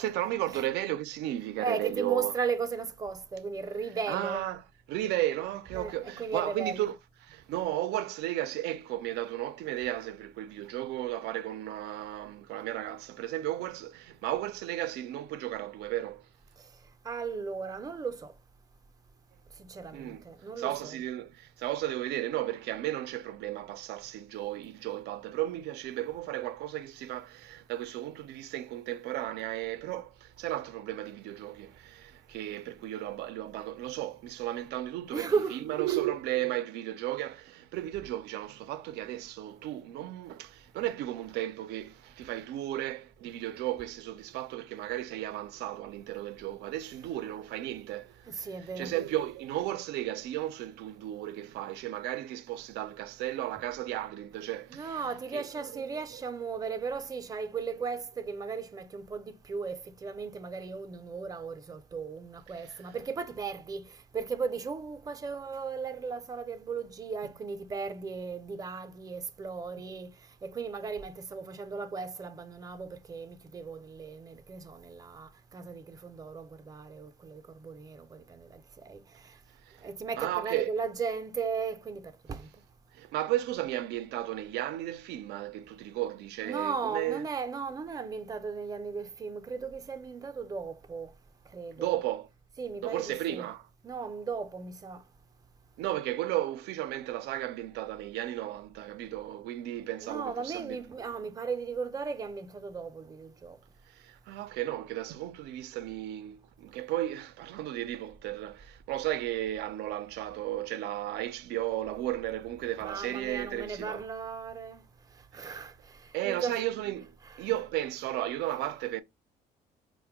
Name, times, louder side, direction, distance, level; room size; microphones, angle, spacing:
voice 1, 0.0-2.3 4.1-4.6 4.9-6.9 7.2-16.3 19.9-20.2 20.6-56.2 62.7-62.8 80.2-80.7 82.9-87.2 91.8-92.3 92.8-93.7 95.8-101.1 103.9-114.0 115.4-115.6 116.1-117.1 117.4-119.0, right 14 dB, 80° right, 0.4 m, -34 dB
voice 2, 1.6-4.4 5.7-6.8 17.0-18.3 19.6-21.0 35.1-36.0 48.3-48.9 54.7-70.1 70.4-79.4 79.8-82.5 86.4-91.1 91.5-92.0 92.6-93.5 93.8-95.0 100.0-103.6 112.8-114.8 115.1-116.6 117.3-117.6, right 5 dB, 20° right, 0.5 m, -36 dB
4.3 x 2.1 x 3.5 m
cardioid pair, 110°, 17 cm